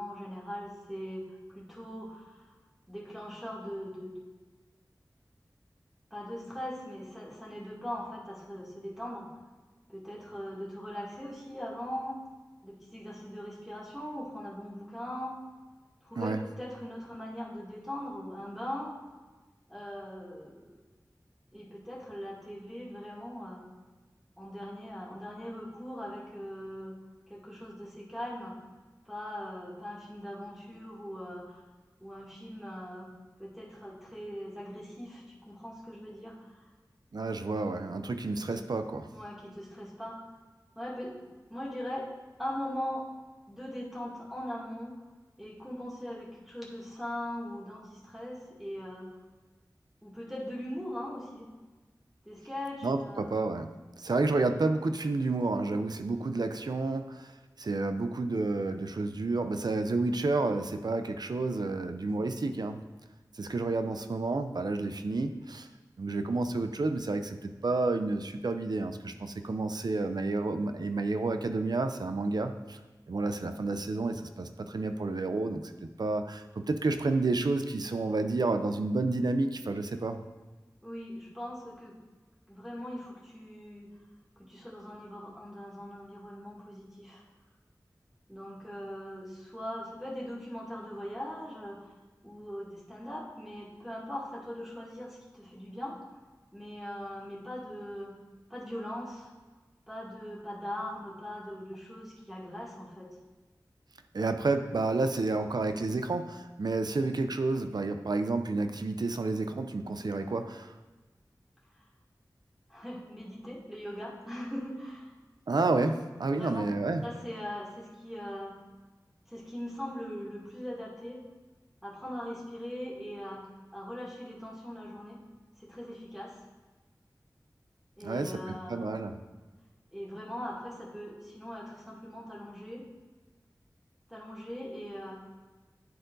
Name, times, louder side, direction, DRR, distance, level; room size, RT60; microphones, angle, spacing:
voice 1, 0.0-2.5 2.9-4.1 6.1-9.3 9.9-12.2 12.6-15.4 16.0-19.0 19.7-20.8 21.5-23.6 24.4-26.9 27.3-28.6 29.1-31.6 32.0-33.1 33.4-36.6 39.1-40.2 40.8-42.1 42.4-43.1 43.5-44.9 45.4-49.1 50.0-51.5 52.2-53.3 54.0-54.2 80.8-82.0 82.5-83.9 84.4-87.2 88.3-91.9 92.2-96.1 96.5-98.1 98.5-99.3 99.9-103.1 111.7-111.8 112.7-115.1 116.3-116.7 117.0-118.6 119.3-121.2 121.8-123.4 123.7-125.2 125.6-126.4 128.0-129.0 129.9-132.8 134.1-135.2, equal, 5° right, -5 dB, 2.2 m, -40 dB
voice 2, 37.1-39.1 52.8-57.3 57.6-62.8 63.3-65.7 66.0-72.8 73.1-80.2 104.1-110.7 115.5-117.0 128.0-129.1, right 3 dB, 75° right, 8 dB, 0.5 m, -30 dB
10.5 x 3.9 x 3.9 m, 1.3 s
wide cardioid pair, 55°, 7 cm